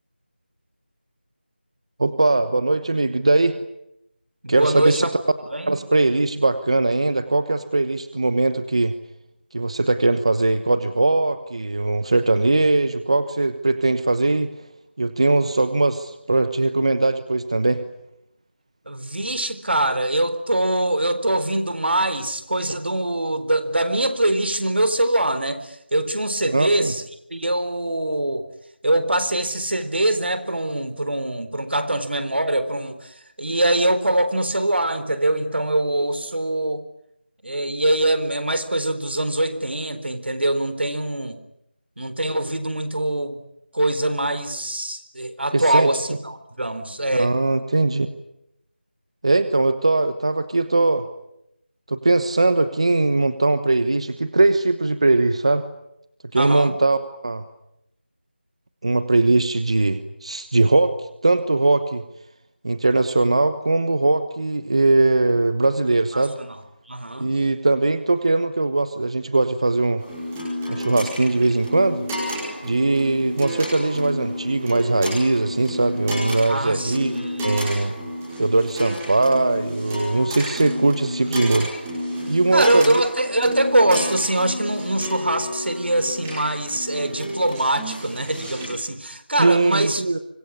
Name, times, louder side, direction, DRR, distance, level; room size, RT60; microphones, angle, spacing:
voice 1, 2.0-3.6 4.5-5.0 5.7-9.0 9.5-14.5 15.0-17.8 26.5-26.9 45.5-45.9 47.2-48.1 49.2-51.1 51.9-55.6 56.3-57.0 57.2-57.4 58.8-61.0 61.2-62.0 62.6-66.4 67.2-70.0 70.7-72.0 72.6-77.2 77.4-77.9 78.4-81.7 82.3-83.0 89.4-90.2, right 2 dB, 35° right, 11 dB, 1.2 m, -20 dB
voice 2, 4.4-5.1 5.5-5.7 18.9-27.0 27.3-28.5 28.8-36.8 37.4-41.4 42.0-43.4 43.7-47.4 56.3-56.7 66.1-66.6 66.9-67.3 76.5-77.6 82.5-90.0, right 1 dB, 75° right, 11 dB, 4.1 m, -23 dB
sound 1, 70.0-88.7, equal, 10° right, 5.3 m, -31 dB
25.5 x 22.5 x 9.9 m, 0.82 s
figure-of-eight pair, 175°, 6 cm